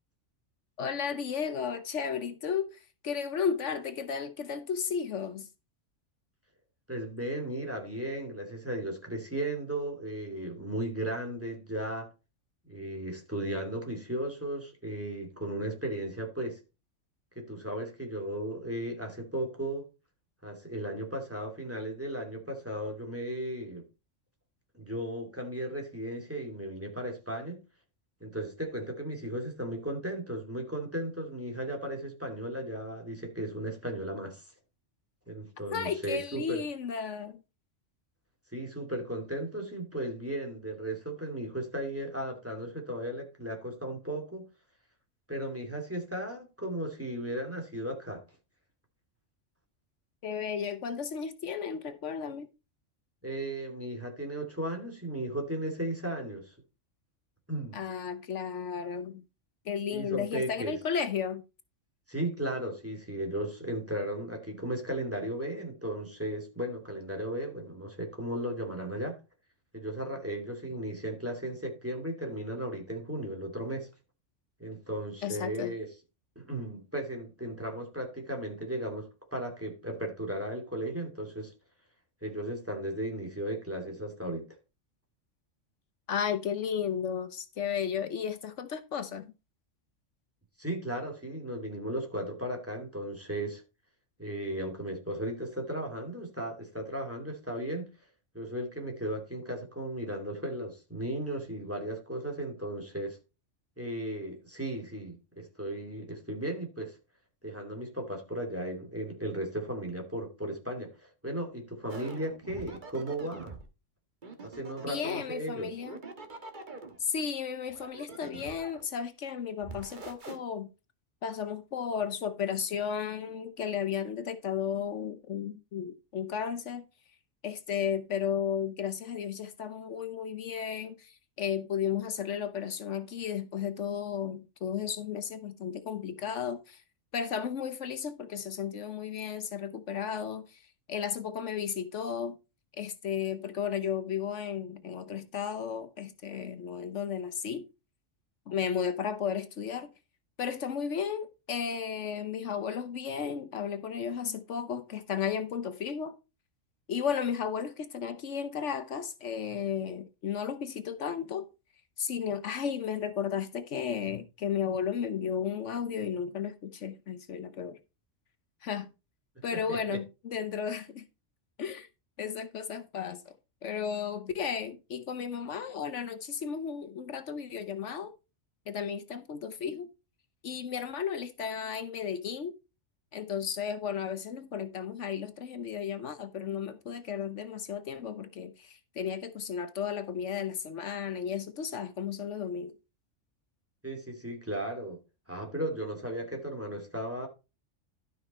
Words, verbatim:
Hola Diego, chévere, ¿y tú? Quería preguntarte, ¿qué tal, qué tal tus hijos? Pues ven, mira, bien, gracias a Dios creciendo, eh, muy grandes ya, eh, estudiando juiciosos, eh, con una experiencia pues que tú sabes que yo eh, hace poco, hace- el año pasado, finales del año pasado, yo me, yo cambié de residencia y me vine para España. Entonces te cuento que mis hijos están muy contentos, muy contentos. Mi hija ya parece española, ya dice que es una española más. ¡Ay, qué Entonces, súper. linda! Sí, súper contentos y pues bien, de resto pues mi hijo está ahí adaptándose, todavía le, le ha costado un poco, pero mi hija sí está como si hubiera nacido acá. Qué bello. ¿Cuántos años tienen? Recuérdame. Eh, mi hija tiene ocho años y mi hijo tiene seis años. Ah, claro. Qué Sí, lindas. son ¿Y están en el peques. colegio? Sí, claro, sí, sí, ellos entraron aquí como es calendario B, entonces, bueno, calendario B, bueno, no sé cómo lo llamarán allá. Ellos, arra- ellos inician clase en septiembre y terminan ahorita en junio, el otro mes. Exacto. Entonces, pues en- entramos prácticamente, llegamos para que aperturara el colegio, entonces ellos están desde inicio de clases hasta ahorita. Ay, qué lindos, qué bello. ¿Y estás con tu esposa? Sí, claro, sí, nos vinimos los cuatro para acá, entonces, eh, aunque mi esposa ahorita está trabajando, está, está trabajando, está bien, yo soy el que me quedo aquí en casa como mirando sobre los niños y varias cosas, entonces, eh, sí, sí, estoy, estoy bien y pues dejando a mis papás por allá en, en el resto de familia por, por España. Bueno, ¿y tu familia qué? ¿Cómo va? Hace un rato no Bien, sé mi de ellos. familia. Sí, mi, mi familia está bien. Sabes que mi papá hace poco pasamos por su operación que le habían detectado un, un- un cáncer, este, pero gracias a Dios ya está muy, muy bien. Eh, pudimos hacerle la operación aquí después de todo, todos esos meses bastante complicados, pero estamos muy felices porque se ha sentido muy bien, se ha recuperado. Él hace poco me visitó. Este, porque bueno, yo vivo en, en otro estado, este, no en donde nací. Me mudé para poder estudiar, pero está muy bien. Eh, mis abuelos bien, hablé con ellos hace poco, que están allá en Punto Fijo. Y bueno, mis abuelos que están aquí en Caracas, eh, no los visito tanto, sino, ay, me recordaste que, que mi abuelo me envió un audio y nunca lo escuché. Ay, soy la peor. Ja. Pero bueno, dentro esas cosas pasan. Pero bien, y con mi mamá, bueno, anoche hicimos un, un rato videollamado, que también está en Punto Fijo. Y mi hermano, él está en Medellín. Entonces, bueno, a veces nos conectamos ahí los tres en videollamada, pero no me pude quedar demasiado tiempo porque tenía que cocinar toda la comida de la semana y eso, tú sabes cómo son los domingos. Sí, sí, sí, claro. Ah, pero yo no sabía que tu hermano estaba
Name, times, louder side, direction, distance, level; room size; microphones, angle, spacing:
voice 1, 0.8-5.5 35.7-37.4 50.2-52.5 57.7-59.2 59.6-61.4 75.2-75.7 86.1-89.3 114.9-116.0 117.0-120.7 121.2-126.8 127.4-136.8 137.1-140.6 140.9-142.4 142.8-147.7 148.5-149.9 150.4-156.1 156.9-161.4 162.0-167.8 168.6-168.9 169.4-171.0 171.6-171.9 172.2-173.3 173.6-178.1 178.7-179.9 180.4-182.5 183.1-192.7, left 7 dB, 70° left, 1.1 m, -34 dB
voice 2, 6.9-12.1 12.6-16.6 17.4-19.9 20.4-23.8 24.7-27.6 28.2-34.5 35.3-36.6 38.5-44.5 45.3-48.2 53.2-56.5 57.5-57.8 59.9-60.8 62.1-69.2 69.7-73.9 74.6-75.9 76.4-81.5 82.2-84.5 90.6-93.6 94.2-97.9 98.3-103.2 103.8-107.0 107.4-113.5 114.4-115.8 169.5-170.0 193.8-195.0 195.3-197.3, right 1 dB, 10° right, 2.6 m, -35 dB
sound 1, 111.9-113.7 114.2-115.3 115.7-117.0 117.7-118.9 119.6-120.4, right 3 dB, 40° right, 1.4 m, -44 dB
12.5 x 5.4 x 4.3 m
omnidirectional pair, 1.3 m